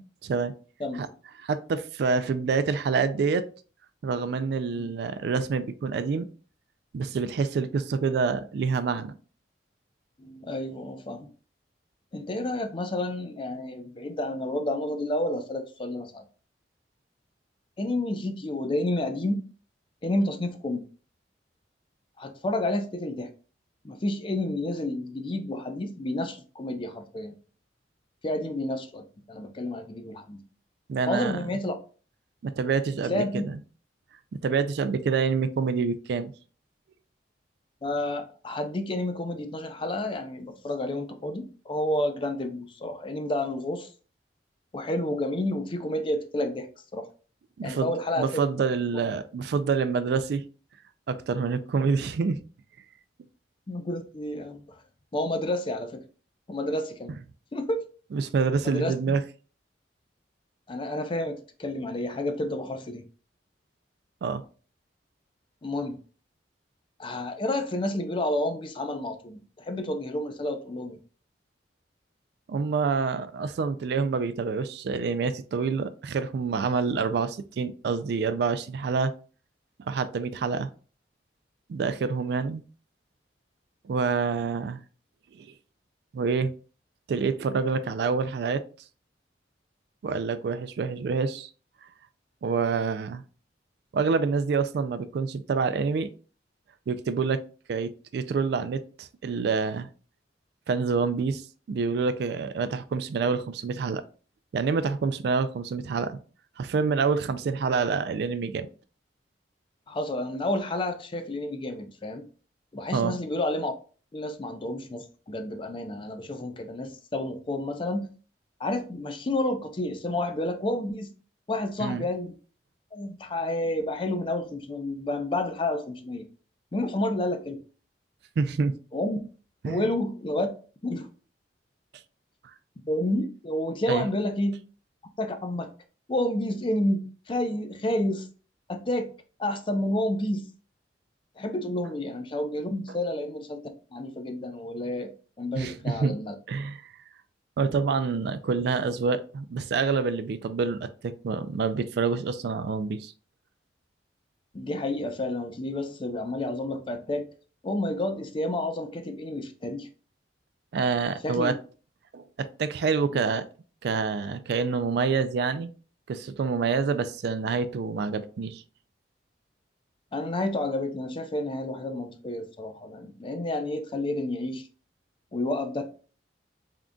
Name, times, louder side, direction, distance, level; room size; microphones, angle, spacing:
voice 1, 0.2-0.5 1.0-1.1 1.4-3.4 4.0-6.3 6.9-9.1 30.9-31.3 32.4-33.2 34.3-36.3 47.6-47.9 48.2-50.4 51.1-52.4 58.1-59.2 64.2-64.4 72.5-79.1 79.9-80.7 81.7-82.6 83.8-84.8 85.3-85.5 86.1-86.5 87.1-88.6 90.0-91.5 92.4-93.2 93.9-96.1 96.9-97.4 97.7-99.9 100.7-101.4 101.7-104.0 104.5-106.2 106.6-108.7 112.9-113.1 121.8-122.0 128.4-128.7 129.6-129.9 133.9-134.0 145.5-146.2 146.5-146.9 147.6-153.1 160.7-161.6 162.1-163.4 163.8-165.7 166.1-168.6, right 5 dB, 60° right, 0.3 m, -27 dB
voice 2, 10.2-11.3 12.1-16.2 17.8-19.4 20.0-20.8 22.2-23.3 23.8-27.3 28.2-30.4 31.1-31.7 32.9-33.4 37.8-43.9 44.7-46.7 46.9-47.1 47.6-48.3 53.7-54.8 55.1-56.0 56.5-57.1 57.5-57.9 58.6-59.1 60.7-63.0 65.6-66.0 67.0-71.0 109.9-112.2 112.7-113.7 114.1-118.1 118.6-121.1 121.5-122.3 122.9-126.3 126.7-127.6 128.9-129.2 129.7-130.5 130.8-131.1 132.8-134.6 135.2-135.7 136.1-138.3 138.7-139.1 139.4-140.5 141.4-143.6 143.9-145.1 145.4-146.3 154.5-157.3 157.6-159.9 161.2-161.5 163.1-163.2 170.1-174.7 175.3-175.9, left 1 dB, 30° left, 0.4 m, -30 dB
3.7 x 3.6 x 2.3 m
head